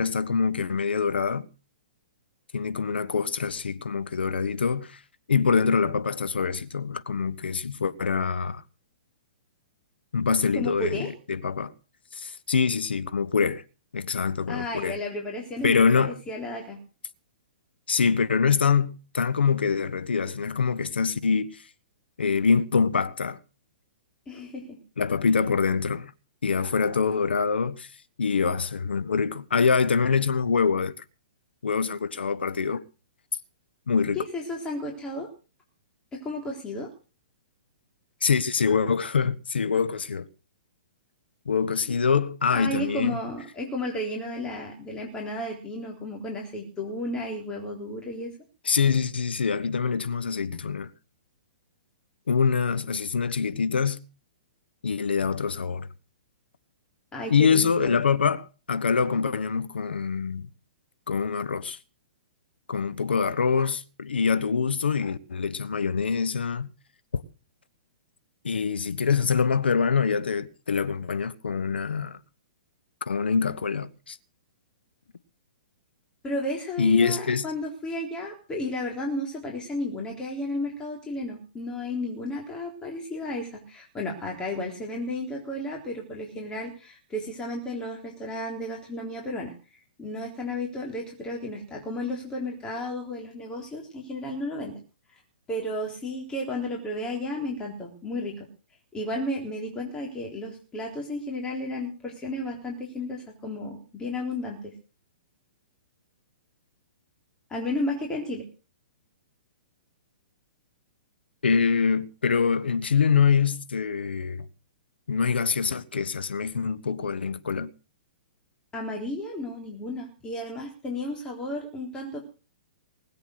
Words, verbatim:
está como que media dorada, tiene como una costra así como que doradito y por dentro la papa está suavecito, es como que si fuera un ¿Como pastelito puré? de, de papa. Sí, sí, sí, como puré, exacto, como Ah, ya, puré. la preparación es Pero muy no, parecida a la de acá. sí, pero no es tan, tan como que derretida, sino es como que está así eh, bien compacta la papita por dentro y afuera todo dorado y va a ser muy, muy rico. Ah, ya, y también le echamos huevo adentro, huevo sancochado partido, muy ¿Qué es rico. eso sancochado? ¿Es como cocido? Sí, sí, sí, huevo, sí, huevo cocido. Huevo cocido. Ah, y Ay, es también. como, es como el relleno de la, de la empanada de pino, como con aceituna y huevo duro y eso. Sí, sí, sí, sí, aquí también le echamos aceituna. Unas aceitunas chiquititas y le da otro sabor. Ay, qué Y eso, la rico. papa, acá lo acompañamos con, con un arroz. Con un poco de arroz y a tu gusto y le echas mayonesa. Y si quieres hacerlo más peruano, ya te, te lo acompañas con una, con una Inca Kola. Probé esa Y es, bebida es, cuando fui allá y la verdad no se parece a ninguna que haya en el mercado chileno. No hay ninguna acá parecida a esa. Bueno, acá igual se vende Inca Kola, pero por lo general precisamente en los restaurantes de gastronomía peruana. No es tan habitual, de hecho creo que no está como en los supermercados o en los negocios, en general no lo venden. Pero sí que cuando lo probé allá me encantó, muy rico. Igual me, me di cuenta de que los platos en general eran porciones bastante generosas, como bien abundantes. Al menos más que acá en Chile. eh, pero en Chile no hay este, no hay gaseosas que se asemejen un poco a la Inca Kola. Amarilla, no, ninguna. Y además tenía un sabor un tanto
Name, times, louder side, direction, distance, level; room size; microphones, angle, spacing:
voice 1, 0.0-1.5 2.5-5.0 5.3-8.6 10.1-11.7 12.1-13.6 13.9-15.0 15.6-16.2 17.9-21.6 22.2-23.4 25.0-26.1 26.4-27.9 28.2-30.9 31.6-32.8 33.9-34.2 38.2-40.3 41.5-43.2 48.6-50.9 52.3-54.0 54.8-55.9 57.3-60.5 61.1-61.8 62.7-66.7 67.1-67.2 68.4-72.2 73.1-74.2 76.8-77.5 111.4-114.4 115.1-117.7, left 5 dB, 90° left, 1.2 m, -25 dB
voice 2, 10.5-11.1 14.5-16.8 24.3-24.8 34.1-35.3 36.2-36.9 42.5-48.3 57.1-58.0 76.2-89.5 90.0-94.8 95.1-95.2 95.5-98.5 98.9-104.8 107.5-108.5 118.7-122.2, left 1 dB, 15° left, 3.7 m, -33 dB
20.5 x 8.1 x 6.6 m
hypercardioid pair, 135°, 5 cm